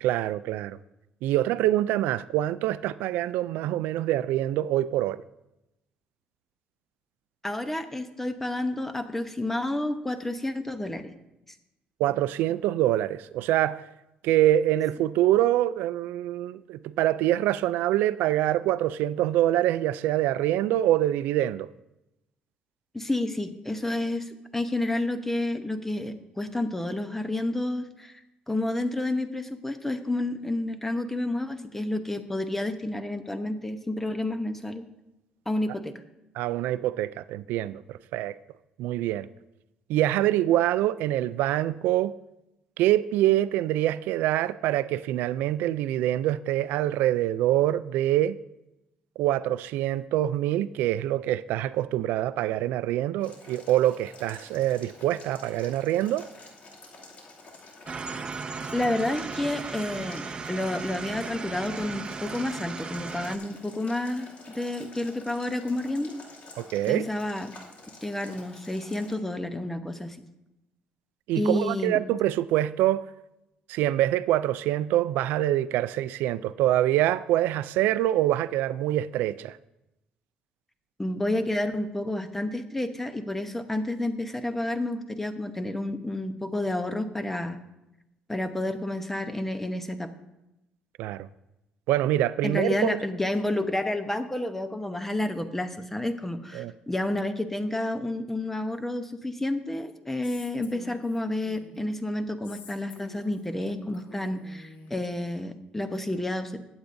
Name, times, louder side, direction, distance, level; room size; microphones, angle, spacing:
voice 1, 0.0-0.8 1.2-5.2 12.0-13.9 14.2-21.7 36.4-38.4 38.8-39.3 39.9-42.1 42.8-48.4 49.2-56.3 66.6-67.0 71.3-73.1 73.7-79.6 91.0-91.3 91.9-93.0 96.5-96.7, right 13 dB, 90° right, 0.3 m, -25 dB
voice 2, 7.4-11.1 22.9-28.2 28.5-34.8 35.5-35.9 58.7-66.1 66.9-67.5 68.0-70.2 71.4-72.0 81.0-87.6 88.3-90.1 92.4-106.6, left 1 dB, 10° left, 0.8 m, -30 dB
Boiling, 53.2-69.1, left 3 dB, 55° left, 2.5 m, -49 dB
sound 1, 57.9-63.4, right 5 dB, 30° right, 0.6 m, -36 dB
Female speech woman speaking, 100.2-101.9 102.4-104.9, left 5 dB, 85° left, 1.7 m, -48 dB
20.0 x 8.0 x 2.6 m
cardioid pair, 115°, 3 cm